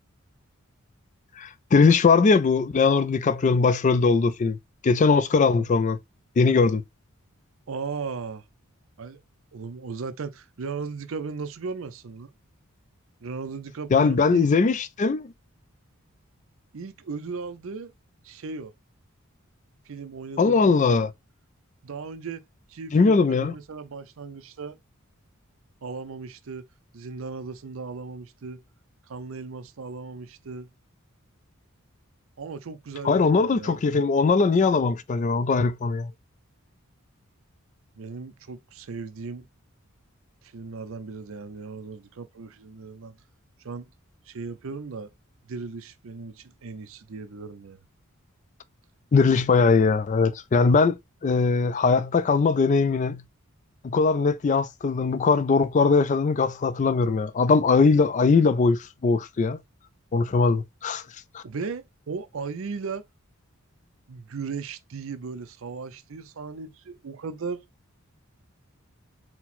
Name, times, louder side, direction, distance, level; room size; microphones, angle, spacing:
voice 1, 1.4-4.6 4.8-6.0 6.4-6.8 13.9-15.3 20.4-21.1 22.9-23.5 33.0-36.1 49.1-51.0 51.2-53.2 53.8-59.6 60.1-61.0 61.3-61.4, left 4 dB, 35° left, 0.3 m, -20 dB
voice 2, 7.7-8.4 9.0-9.2 9.5-12.3 13.2-14.5 16.7-17.9 18.2-18.7 19.9-21.1 21.8-22.4 22.7-24.8 25.8-26.7 26.9-28.6 29.1-30.7 32.4-33.8 38.0-39.5 40.4-43.2 43.6-43.9 44.3-45.1 45.5-47.8 61.4-63.0 64.1-67.6, right 4 dB, 65° right, 0.5 m, -37 dB
4.3 x 2.1 x 4.1 m
head